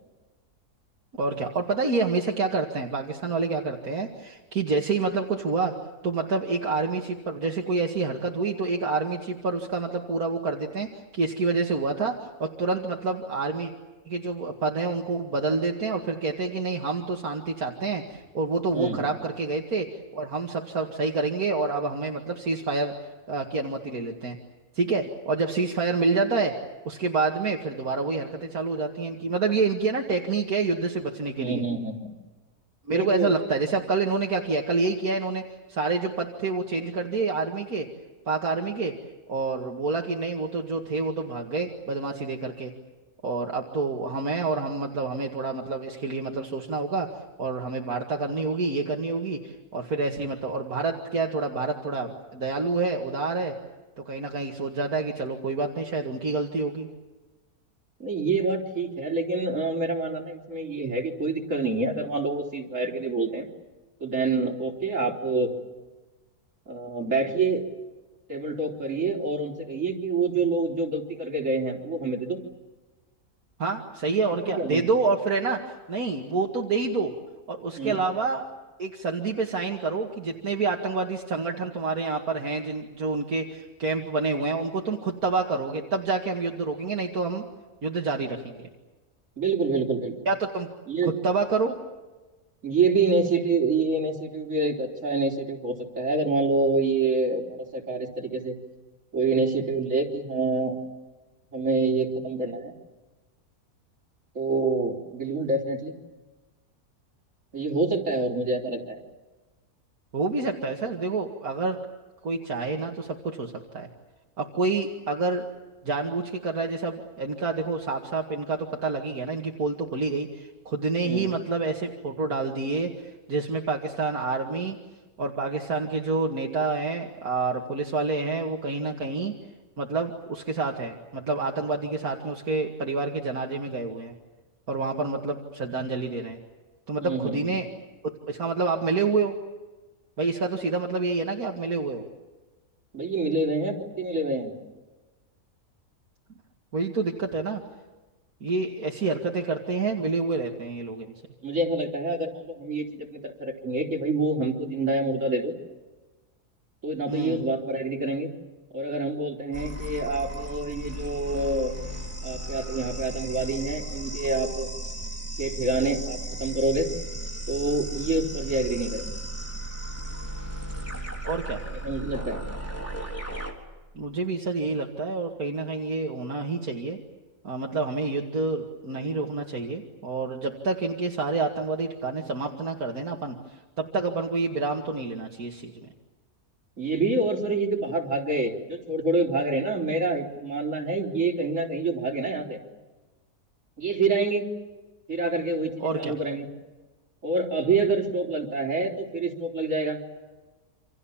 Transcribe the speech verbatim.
और क्या। और पता है ये हमेशा क्या करते हैं पाकिस्तान वाले, क्या करते हैं कि जैसे ही मतलब कुछ हुआ तो मतलब एक आर्मी चीफ पर, जैसे कोई ऐसी हरकत हुई तो एक आर्मी चीफ पर उसका मतलब पूरा वो कर देते हैं कि इसकी वजह से हुआ था, और तुरंत मतलब आर्मी के जो पद हैं उनको बदल देते हैं और फिर कहते हैं कि नहीं हम तो शांति चाहते हैं और वो तो वो खराब हम्म। करके गए थे और हम सब सब सही करेंगे और अब हमें मतलब सीज फायर की अनुमति ले लेते हैं। ठीक है, और जब सीज फायर मिल जाता है उसके बाद में फिर दोबारा वही हरकतें चालू हो जाती हैं इनकी। मतलब ये इनकी है ना टेक्निक है युद्ध से बचने के हम्म लिए। हम्म, हम्म, हम्म। मेरे को ऐसा देखो। लगता है जैसे अब कल इन्होंने क्या किया, कल यही किया इन्होंने, सारे जो पद थे वो चेंज कर दिए आर्मी के, पाक आर्मी के, और बोला कि नहीं वो तो जो थे वो तो भाग गए बदमाशी दे करके, और अब तो हम हैं और हम मतलब हमें थोड़ा मतलब इसके लिए मतलब सोचना होगा और हमें वार्ता करनी होगी, ये करनी होगी। और फिर ऐसे ही मतलब, और भारत क्या है, थोड़ा भारत थोड़ा दयालु है, उदार है, तो कहीं ना कहीं सोच जाता है कि चलो कोई बात नहीं शायद उनकी गलती होगी। नहीं ये बात ठीक है, लेकिन अ, मेरा मानना है इसमें ये है कि कोई दिक्कत नहीं है अगर मान लो वो सीज फायर के लिए बोलते हैं, तो देन ओके आप अ, बैठिए, टेबल टॉक करिए और उनसे कहिए कि वो जो लोग जो गलती करके गए हैं वो हमें दे दो। हाँ सही है, और क्या, ठीक है। दे दो और फिर है ना, नहीं वो तो दे ही दो, और उसके हम्म अलावा एक संधि पे साइन करो कि जितने भी आतंकवादी संगठन तुम्हारे यहाँ पर हैं, जिन जो उनके कैंप बने हुए हैं उनको तुम खुद तबाह करोगे, तब जाके हम युद्ध रोकेंगे, नहीं तो हम युद्ध जारी रखेंगे। बिल्कुल बिल्कुल बिल्कुल। या तो तुम ये खुद तबाह करो। ये भी इनिशिएटिव ये इनिशिएटिव भी एक अच्छा इनिशिएटिव हो सकता है, अगर मान लो ये भारत सरकार इस तरीके से कोई इनिशिएटिव ले कि हाँ हमें ये खत्म करना है, तो बिल्कुल डेफिनेटली ये हो सकता है और मुझे ऐसा लगता है। हो भी सकता है सर, देखो अगर कोई चाहे ना तो सब कुछ हो सकता है। अब कोई अगर जानबूझ के कर रहा है, जैसे अब इनका देखो साफ साफ इनका तो पता लग ही गया ना, इनकी पोल तो खुली गई, खुद ने ही हम्म मतलब ऐसे फोटो डाल दिए जिसमें पाकिस्तान आर्मी और पाकिस्तान के जो नेता हैं और पुलिस वाले हैं वो कहीं ना कहीं मतलब उसके साथ हैं, मतलब आतंकवादी के साथ में उसके परिवार के जनाजे में गए हुए हैं और वहां पर मतलब श्रद्धांजलि दे रहे हैं। तो मतलब हम्म खुद ही ने, हम्म, इसका मतलब आप मिले हुए हो भाई, इसका तो सीधा मतलब यही है ना कि आप मिले हुए हो। भाई ये मिले हुए हैं, पक्के मिले हुए हैं। वही तो दिक्कत है ना, ये ऐसी हरकतें करते हैं, मिले हुए रहते हैं ये लोग इनसे। मुझे ऐसा लगता है अगर मतलब हम ये चीज अपनी तरफ से रखेंगे कि भाई वो हमको जिंदा या मुर्दा दे दो, तो ना तो ये उस हम्म। बात पर एग्री करेंगे, और अगर हम बोलते हैं कि आप ये जो आपके आत- यहाँ पे आतंकवादी हैं इनके आप के ठिकाने आप खत्म करोगे, तो ये उस पर भी एग्री नहीं करेंगे। और क्या, ऐसा मुझे लगता है। मुझे भी सर यही लगता है, और कहीं ना कहीं ये होना ही चाहिए। अ, मतलब हमें युद्ध नहीं रोकना चाहिए, और जब तक इनके सारे आतंकवादी ठिकाने समाप्त ना कर देना अपन, तब तक अपन को ये विराम तो नहीं लेना चाहिए इस चीज में। ये भी, और सर ये जो बाहर भाग गए, जो छोड़ छोड़ के भाग रहे हैं ना, मेरा मानना है ये कहीं ना कहीं जो भागे ना यहाँ से, ये फिर आएंगे, फिर आकर के वही चीजें और क्या। चालू करेंगे, और अभी अगर स्टॉप लगता है तो फिर स्टॉप लग जाएगा।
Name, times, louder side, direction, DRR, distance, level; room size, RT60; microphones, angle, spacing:
voice 1, 1.1-5.7 6.0-13.7 14.1-23.0 23.3-24.4 24.7-26.6 26.9-31.6 32.9-35.4 35.7-37.9 38.3-38.9 39.3-42.7 43.2-53.6 54.1-56.9 73.6-77.1 77.5-78.5 78.8-87.4 87.8-88.7 90.3-90.7 91.2-91.7 110.1-111.8 112.2-113.9 114.4-115.4 115.8-124.8 125.2-129.3 129.8-134.1 134.7-136.4 136.9-137.7 138.3-139.4 140.2-142.1 146.7-147.6 148.4-151.1 157.1-157.4 171.2-171.6 174.0-177.0 177.4-183.4 183.8-185.7 195.8-196.2, right 3 dB, 75° right, 1 dB, 2.5 m, -28 dB
voice 2, 18.7-19.0 31.4-32.1 32.9-33.3 58.0-63.5 64.0-65.5 66.7-67.6 68.3-72.4 74.4-74.9 77.8-78.0 89.4-90.1 90.9-91.1 92.6-98.5 99.1-100.8 101.5-102.7 104.3-105.9 107.5-109.0 121.0-121.3 137.0-137.5 142.9-144.5 151.4-155.5 156.8-158.3 158.7-161.8 162.2-164.7 165.4-166.9 167.5-169.2 171.8-172.4 186.8-192.6 193.8-194.5 195.1-196.5 197.2-200.0, right 3 dB, 55° right, -1 dB, 4.4 m, -27 dB
sound 1, 159.5-173.5, right 1 dB, 10° left, 4.0 m, -35 dB
28.5 x 27.0 x 7.3 m, 1.2 s
omnidirectional pair, 1.6 m